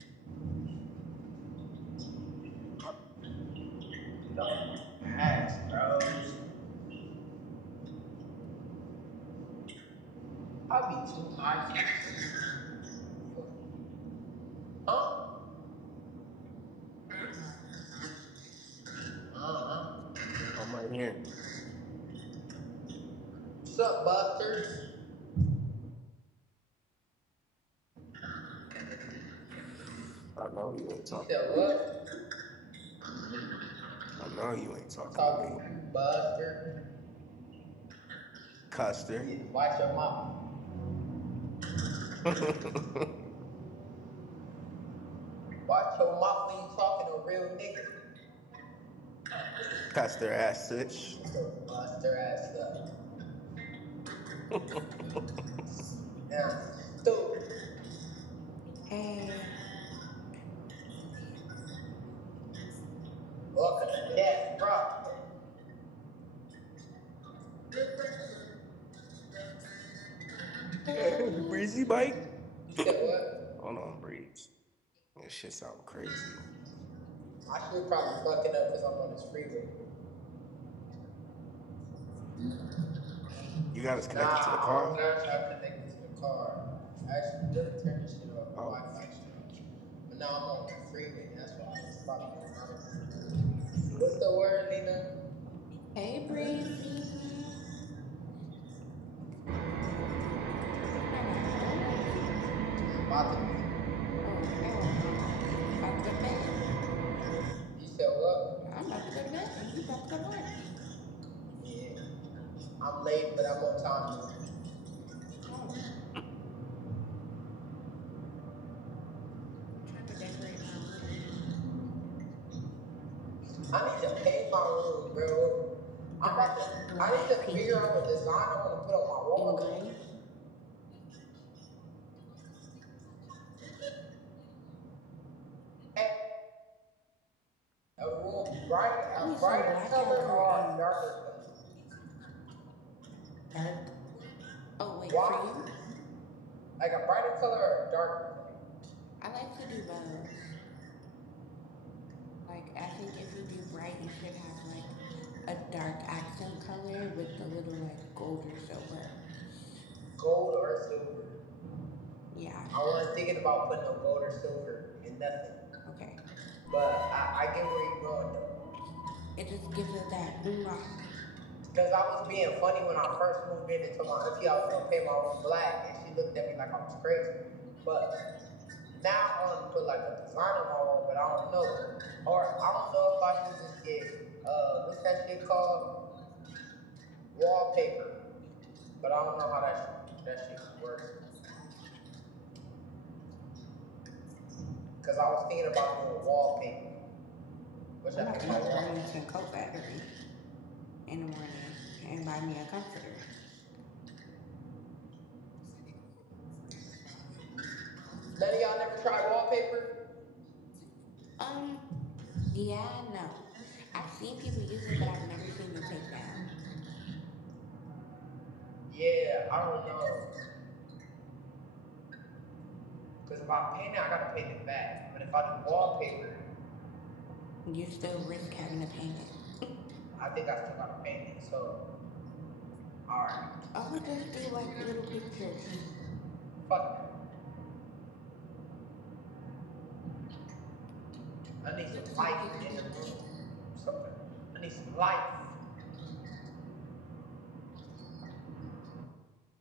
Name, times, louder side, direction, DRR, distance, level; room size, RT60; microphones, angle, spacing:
voice 1, 0.0-2.9 3.2-20.8 21.1-23.1 23.6-25.5 28.0-30.4 31.1-34.5 35.0-38.8 39.2-42.4 43.5-50.0 51.1-54.6 55.0-68.3 69.3-71.0 72.6-73.7 75.9-134.2 135.0-136.1 138.0-143.8 144.2-144.8 145.1-149.2 149.6-156.2 156.6-157.4 158.3-169.4 169.7-169.8 170.8-196.7 197.1-199.2 199.8-211.4 211.9-212.5 213.5-214.0 214.4-228.2 228.7-229.6 230.1-249.0, right 3 dB, 50° right, 1 dB, 1.3 m, -36 dB
voice 2, 20.6-21.2 29.5-31.7 34.2-35.6 38.7-39.3 42.2-43.1 49.9-51.2 54.5-54.8 55.1-55.2 70.9-72.2 72.8-73.1 73.6-74.5 75.2-76.4 83.7-85.0 88.5-88.8 93.9-94.1 116.1-116.2 234.4-234.5, right 1 dB, ahead, 9 dB, 0.4 m, -36 dB
voice 3, 58.8-59.7 60.3-60.4 61.0-61.5 70.9-71.6 91.5-91.9 92.6-93.1 95.7-97.6 99.5-99.8 100.5-100.6 101.0-102.2 104.2-106.6 107.1-107.3 108.7-110.7 111.8-111.9 112.3-112.5 114.6-114.7 115.5-115.7 119.3-119.4 119.7-121.4 123.4-123.5 126.1-126.5 126.8-127.7 129.4-129.9 131.3-131.4 132.3-132.4 133.1-133.2 139.2-140.9 141.8-142.3 143.5-143.8 144.1-144.3 144.8-145.6 149.2-150.6 152.5-159.1 159.5-159.9 162.3-162.7 165.9-166.2 168.8-168.9 169.4-170.9 177.8-177.9 187.1-187.2 191.2-191.7 198.2-200.0 201.1-203.3 205.6-205.7 206.2-207.6 208.1-208.2 210.8-210.9 211.4-211.8 212.5-216.4 227.7-229.3 229.6-229.7 233.7-235.8 241.7-243.1 245.7-245.9 247.5-247.6, left 6 dB, 65° left, 6 dB, 0.7 m, -42 dB
sound 1, 99.5-107.5, right 7 dB, 75° right, 0.5 m, -34 dB
sound 2, 166.7-171.9, left 3 dB, 35° left, 1.1 m, -42 dB
11.0 x 4.1 x 2.6 m, 1.3 s
cardioid pair, 110°, 17 cm